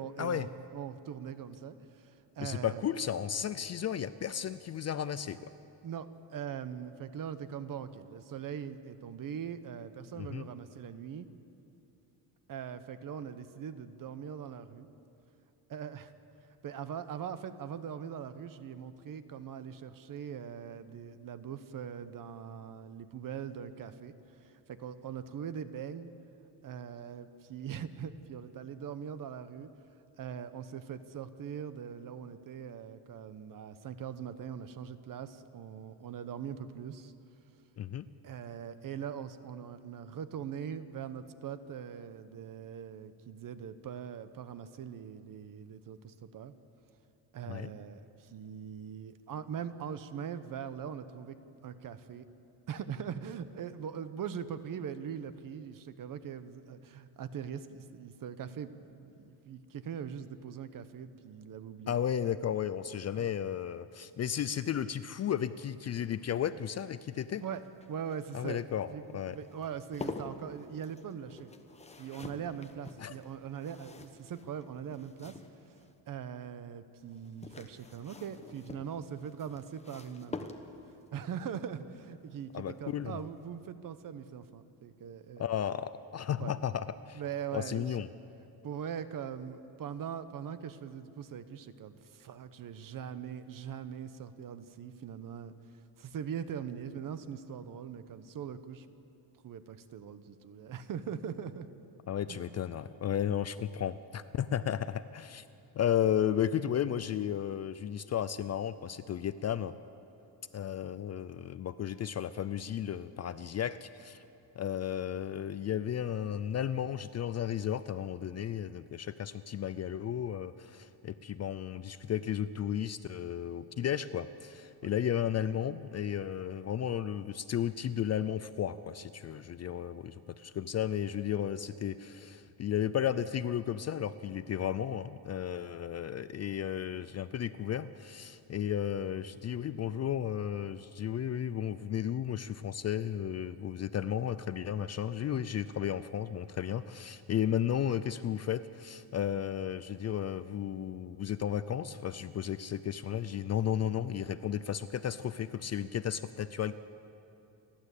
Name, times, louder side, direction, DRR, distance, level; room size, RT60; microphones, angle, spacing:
voice 1, 0.0-2.8 5.8-11.3 12.5-14.9 15.7-16.1 16.6-24.1 24.4-26.1 26.6-29.7 30.2-37.1 38.2-46.5 47.3-51.4 51.6-52.2 52.7-62.0 63.1-63.3 67.4-67.6 67.9-68.6 68.9-71.5 72.0-75.4 75.6-75.8 76.1-80.5 81.1-85.4 86.4-86.5 87.1-88.0 88.6-95.5 96.0-98.9 99.4-101.7 102.3-102.6, right 8 dB, 45° right, 12 dB, 0.9 m, -41 dB
voice 2, 2.4-5.5 10.2-10.5 37.8-38.1 47.5-47.7 61.9-67.4 68.3-68.9 69.1-69.4 73.0-73.1 82.5-83.2 85.4-87.2 87.5-88.1 102.1-105.4 105.7-109.7 110.5-114.2 114.6-156.7, left 9 dB, 40° left, 14 dB, 0.4 m, -34 dB
sound 1, 67.1-76.0 77.1-81.0 82.6-82.9 83.2-83.3, left 3 dB, 15° left, 1.0 m, -47 dB
29.0 x 12.0 x 8.3 m, 2.8 s
cardioid pair, 155°, 45 cm